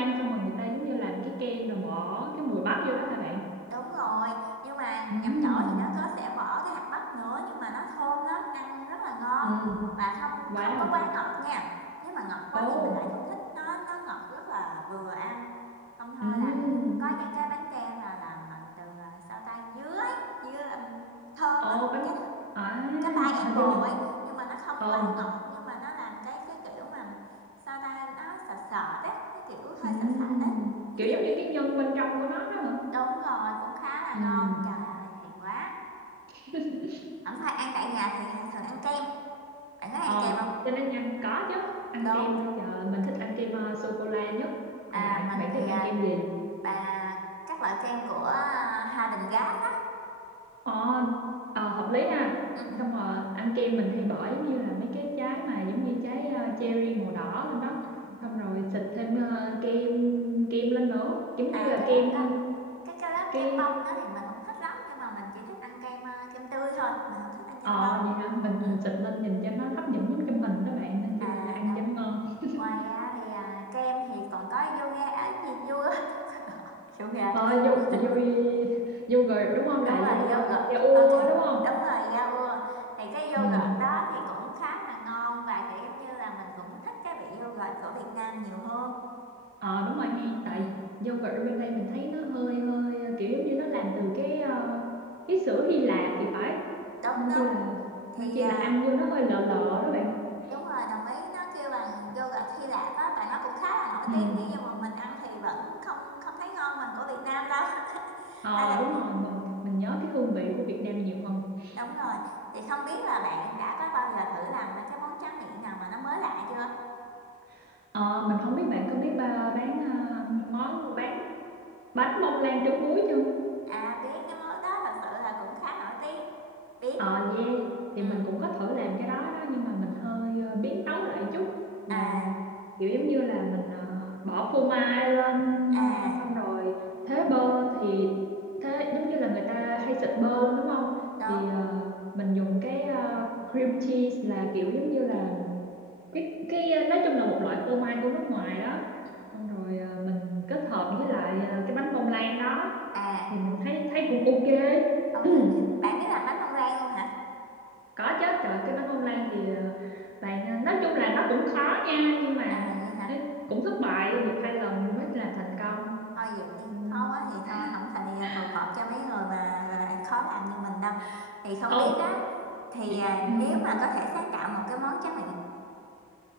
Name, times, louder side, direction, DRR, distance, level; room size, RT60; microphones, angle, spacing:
voice 1, 0.0-3.4 5.1-5.9 9.4-9.8 10.5-10.9 12.5-13.0 16.2-17.1 21.6-22.1 22.5-23.8 24.8-25.1 29.8-32.8 34.1-34.7 36.5-37.0 40.1-40.3 40.6-44.5 44.9-46.2 50.7-51.1 51.5-52.3 52.8-57.8 58.2-62.3 63.3-63.6 67.6-72.6 77.3-81.6 83.4-83.7 89.6-90.7 91.0-94.8 95.3-96.6 97.2-97.8 98.2-100.1 104.1-104.4 108.4-111.8 117.9-121.3 121.9-123.3 127.0-127.7 127.9-131.5 131.9-132.3 132.8-136.7 137.0-138.1 138.6-140.9 141.3-145.6 146.1-148.8 149.3-152.7 153.3-154.9 155.2-155.5 158.0-162.7 163.1-163.2 163.5-166.0 166.7-167.0 167.5-167.7 168.2-168.6 171.7-171.9 173.3-173.6, right 1 dB, 50° right, 1 dB, 1.0 m, -28 dB
voice 2, 3.7-9.6 10.0-11.7 12.0-15.5 16.0-16.6 17.0-21.1 21.4-22.3 23.0-24.0 24.3-27.2 27.7-30.5 31.1-31.2 32.9-35.7 37.2-39.1 39.8-40.5 42.0-42.3 44.9-45.9 46.6-47.2 47.5-49.8 52.6-52.8 57.8-58.2 61.5-62.3 62.8-68.0 68.6-68.8 71.2-71.9 72.6-77.4 77.9-78.0 79.8-80.7 80.9-81.3 81.6-89.0 90.5-90.8 97.0-97.5 98.1-98.7 100.5-108.9 111.7-112.2 112.5-116.7 123.7-126.2 126.8-127.0 128.0-128.3 129.9-130.0 131.9-132.3 135.7-136.2 141.2-141.5 149.1-149.5 152.9-153.3 155.1-155.4 155.8-157.1 162.5-163.1 166.1-171.1 171.4-172.2 172.7-175.3, right 2 dB, 90° right, 3 dB, 1.1 m, -32 dB
13.0 x 12.0 x 3.2 m, 2.8 s
head